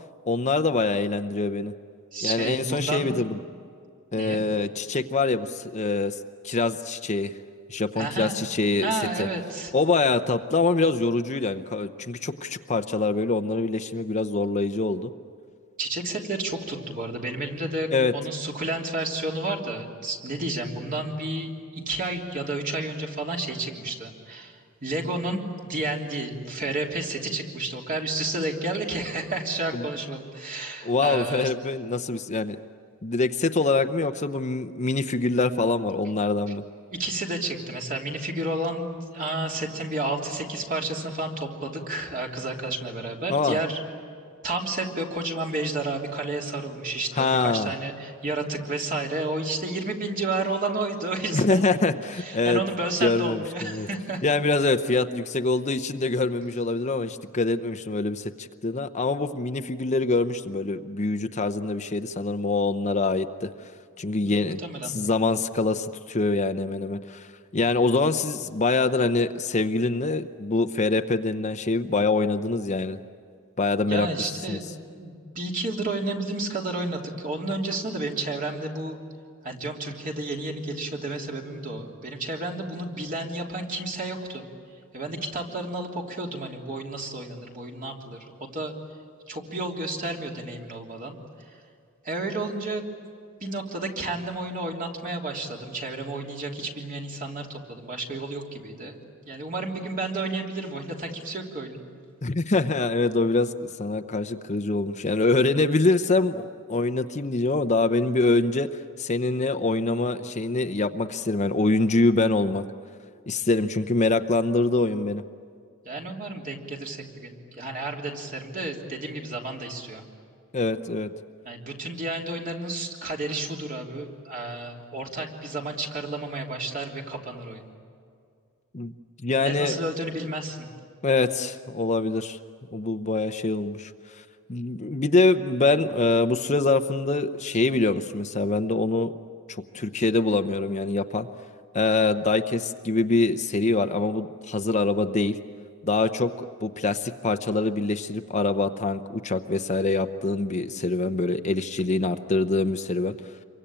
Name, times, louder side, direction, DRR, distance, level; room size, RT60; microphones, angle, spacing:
voice 1, 0.3-1.7 2.2-3.4 4.1-6.2 6.4-7.3 7.7-8.9 9.2-9.3 9.7-15.1 17.9-18.1 29.7-29.9 30.8-32.6 33.0-36.6 43.3-43.6 47.2-47.7 51.3-52.6 53.0-53.9 54.2-63.5 64.0-64.6 64.9-67.3 67.5-73.0 73.6-74.1 74.5-74.6 102.2-103.5 103.8-108.7 109.0-112.6 113.3-115.2 120.5-121.1 128.7-128.9 129.2-129.8 131.0-132.4 132.7-133.9 134.5-139.1 139.7-141.3 141.7-145.4 145.8-153.1, left 3 dB, 35° left, 9 dB, 0.7 m, -24 dB
voice 2, 2.1-3.2 4.1-4.4 8.0-8.4 8.8-9.7 15.8-31.5 36.5-36.6 36.9-43.8 44.4-51.6 52.2-54.2 64.2-64.9 73.9-74.6 74.9-79.0 79.4-84.5 84.9-88.7 89.3-91.2 92.0-92.8 93.4-99.0 99.3-101.8 115.8-120.0 121.4-127.6 129.4-130.7, right 2 dB, 40° right, 0 dB, 3.2 m, -31 dB
28.0 x 23.5 x 8.9 m, 2.2 s
head